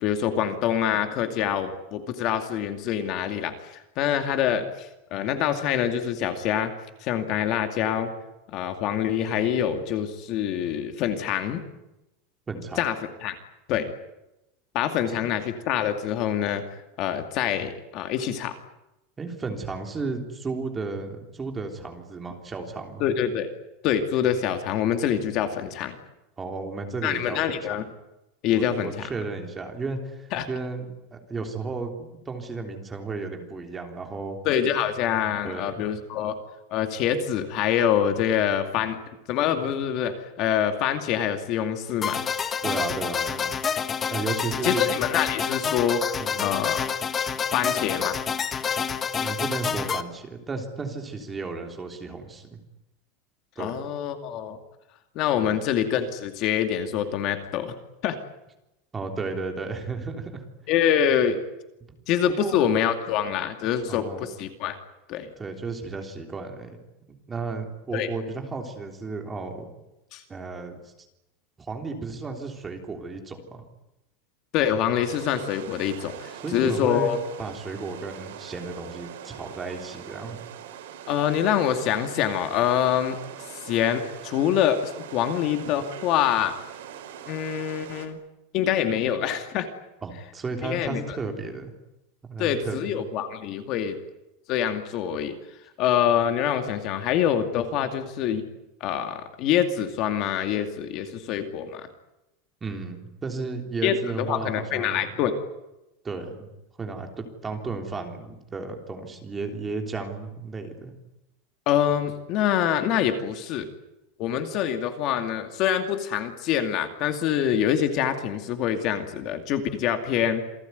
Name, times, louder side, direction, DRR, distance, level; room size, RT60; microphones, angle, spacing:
voice 1, 0.0-6.7 7.0-8.1 8.5-11.6 12.8-13.0 13.2-13.4 13.7-13.9 14.7-16.6 17.0-18.5 23.0-23.5 23.8-25.9 27.0-27.8 28.4-29.1 30.3-30.5 34.4-36.4 36.7-39.0 39.3-42.2 44.6-46.9 47.5-48.2 53.6-54.6 55.2-57.8 58.0-58.2 60.7-61.4 62.1-64.8 65.1-65.3 67.9-68.1 70.1-70.2 74.5-77.2 81.1-83.2 83.5-86.5 87.3-88.2 88.5-89.7 90.6-91.2 92.4-94.0 94.5-95.4 95.8-98.4 98.8-101.9 103.8-105.4 111.7-113.7 114.2-120.4, left 9 dB, 35° left, 7 dB, 2.4 m, -25 dB
voice 2, 12.5-12.8 19.2-23.0 26.4-27.8 28.5-34.4 35.4-35.7 42.6-43.5 44.1-44.9 46.2-46.5 49.2-52.6 53.6-53.7 55.4-55.7 58.9-60.4 62.3-62.6 63.9-64.3 65.4-66.8 67.3-69.7 70.3-70.9 71.6-73.6 76.3-80.4 90.0-91.7 92.2-92.8 102.6-105.1 106.0-106.5 106.8-110.9, right 3 dB, 10° right, 4 dB, 3.4 m, -33 dB
sound 1, 42.0-50.0, left 6 dB, 15° left, 1.1 m, -28 dB
sound 2, 75.0-88.1, right 10 dB, 85° right, 5.1 m, -42 dB
28.5 x 19.0 x 9.4 m, 0.91 s
supercardioid pair, 180°, 0 cm